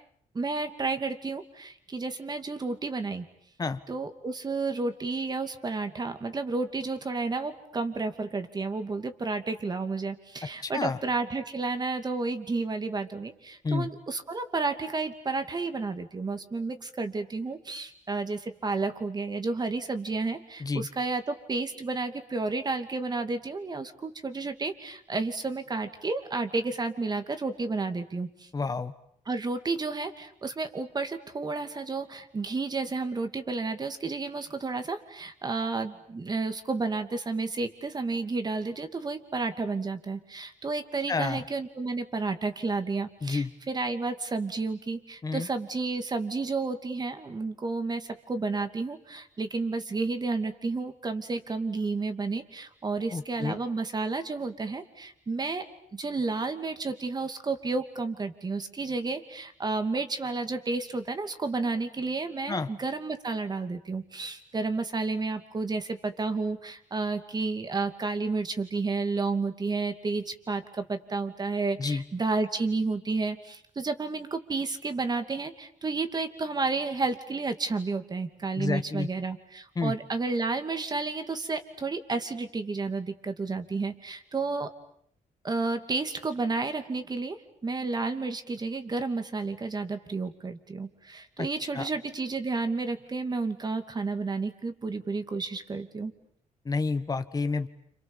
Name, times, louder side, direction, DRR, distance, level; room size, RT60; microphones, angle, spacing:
voice 1, 0.3-3.2 3.9-28.5 29.3-55.6 55.9-84.7 85.4-87.4 87.6-96.1, right 3 dB, 30° right, 8 dB, 2.6 m, -31 dB
voice 2, 10.6-11.0 13.6-13.9 20.6-20.9 28.5-28.9 41.1-41.4 43.2-43.5 45.2-45.5 53.1-53.6 62.5-62.7 71.8-72.0 78.6-79.1 79.7-79.9 91.4-91.5 91.7-91.9 96.6-97.7, left 4 dB, 30° left, 10 dB, 1.5 m, -29 dB
29.0 x 28.0 x 7.3 m, 0.69 s
cardioid pair, 105°, 13 cm